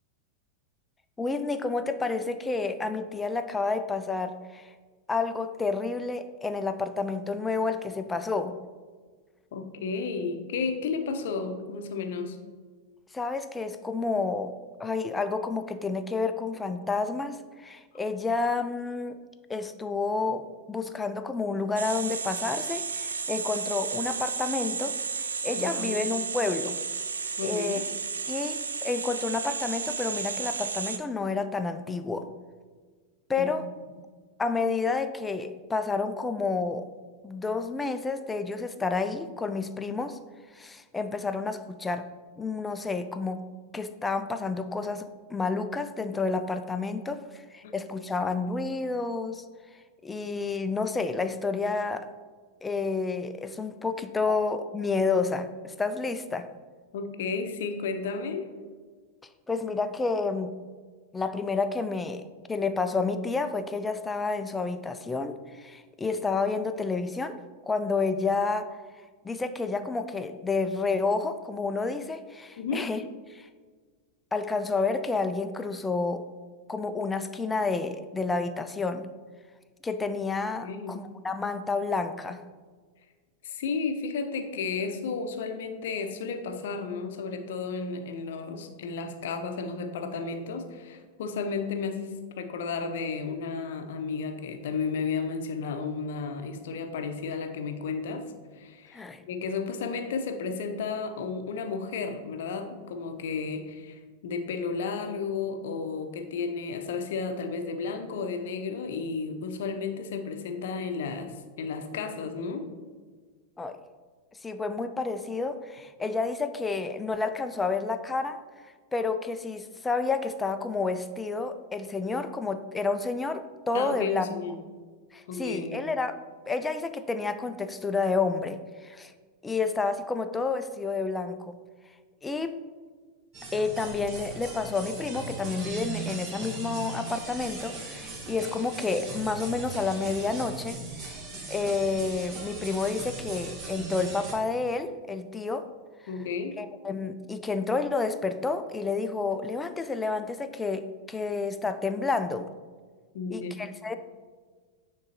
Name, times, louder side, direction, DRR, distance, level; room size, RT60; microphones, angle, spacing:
voice 1, 1.2-4.7 5.1-8.6 13.1-19.2 19.5-26.8 27.4-27.8 28.3-32.3 33.3-33.7 34.4-36.9 37.2-40.2 40.5-42.0 42.4-43.4 43.7-49.4 50.0-52.1 52.6-56.5 59.5-60.5 61.1-67.4 67.7-68.7 69.2-73.0 73.3-73.5 74.3-76.2 76.7-79.1 79.8-82.4 98.9-99.2 113.6-113.8 114.4-118.4 118.9-124.3 125.1-126.2 126.5-129.1 129.4-131.6 132.2-132.6 133.5-141.2 141.5-145.7 146.6-152.5 153.3-154.0, left 4 dB, 10° left, 9 dB, 0.4 m, -30 dB
voice 2, 9.5-12.4 25.5-26.0 27.4-27.8 33.4-33.5 47.6-47.7 54.3-54.4 56.9-58.4 72.6-72.9 80.6-81.0 83.4-98.3 98.5-99.0 99.3-112.7 123.7-124.6 125.3-125.8 146.1-146.6 153.1-153.8, left 5 dB, 55° left, 6 dB, 0.6 m, -33 dB
sound 1, 21.8-31.0, right 5 dB, 70° right, 0.4 m, -33 dB
sound 2, 133.3-144.3, right 3 dB, 35° right, 1.1 m, -38 dB
9.0 x 3.6 x 2.9 m, 1.5 s
figure-of-eight pair, 90°, 0 cm